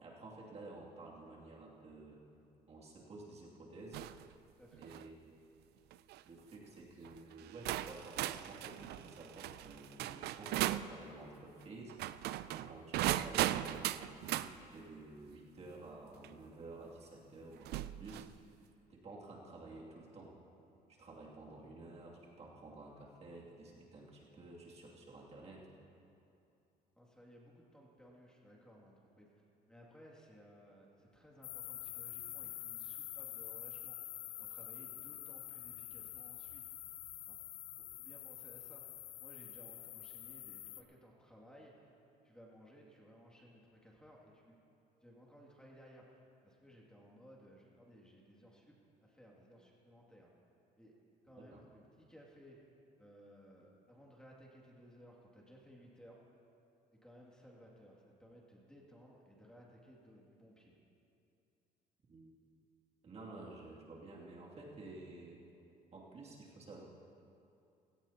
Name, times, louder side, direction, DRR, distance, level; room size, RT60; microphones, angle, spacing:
voice 1, 0.0-2.2 2.7-4.0 4.8-5.4 6.2-12.2 12.5-18.3 18.9-20.3 20.9-25.7 51.4-51.6 62.1-62.3 63.0-65.4 65.9-66.8, right 2 dB, 40° right, -4 dB, 2.6 m, -52 dB
sound 1, 3.9-4.2 4.7-5.1 5.9-6.2 7.0-7.1 7.7-10.9 11.9-14.5 16.2-16.3 17.6-18.3, right 14 dB, 75° right, 0.4 m, -37 dB
voice 2, 27.0-29.3 29.7-34.0 34.4-36.6 37.2-37.4 37.8-42.0 42.2-44.6 45.0-50.3 50.8-50.9 51.2-52.6 53.0-56.2 57.0-60.7, equal, 5° left, -4 dB, 2.4 m, -59 dB
sound 2, 31.4-40.8, left 13 dB, 80° left, 0.8 m, -47 dB
18.5 x 17.0 x 2.9 m, 2.7 s
cardioid pair, 110°, 17 cm